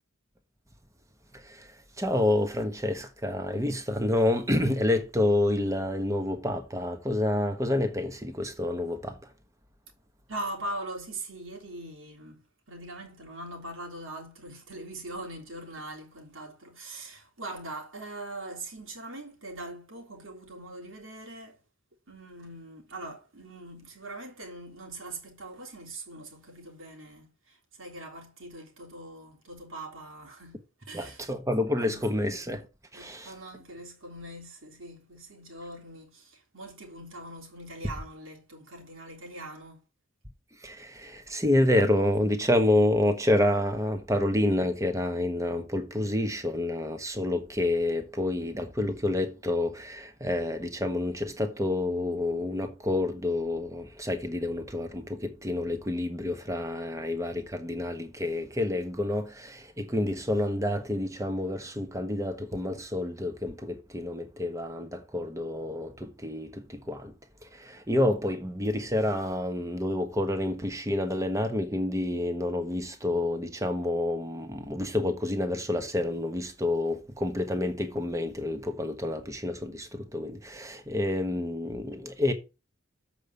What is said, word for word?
Ciao Francesca, hai visto? Hanno eletto il, il nuovo Papa. Cosa, cosa ne pensi di questo nuovo Papa? Ciao Paolo, sì sì, ieri mh, praticamente non hanno parlato d'altro in televisione, in giornali e quant'altro. Guarda, eh, sinceramente dal poco che ho avuto modo di vedere, mh, allora, mh, sicuramente non se l'aspettava quasi nessuno, se ho capito bene. Sai che era partito il Toto, Toto Papa. Esatto, fanno pure le scommesse. Fanno anche le scommesse, sì, in questi giorni. Molti puntavano su un italiano, ho letto, un cardinale italiano. Sì, è vero, diciamo c'era Parolin che era in pole position, solo che poi da quello che ho letto, eh, diciamo, non c'è stato un accordo, sai che lì devono trovare un pochettino l'equilibrio fra i vari cardinali che, che eleggono e quindi sono andati, diciamo, verso un candidato come al solito che un pochettino metteva d'accordo tutti, tutti quanti. Io poi ieri sera mh, dovevo correre in piscina ad allenarmi, quindi non ho visto, diciamo, mh, ho visto qualcosina verso la sera, non ho visto completamente i commenti, perché poi quando torno alla piscina sono distrutto, quindi. Ehm, E,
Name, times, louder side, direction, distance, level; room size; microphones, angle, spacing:
voice 1, 1.3-9.3 30.9-32.7 32.9-33.3 37.8-37.9 40.6-67.2 67.4-82.3, left 1 dB, 15° right, 1.2 m, -28 dB
voice 2, 10.3-21.6 22.1-31.2 31.8-32.0 32.9-39.8, right 1 dB, 75° right, 3.3 m, -42 dB
7.7 x 5.1 x 6.7 m
head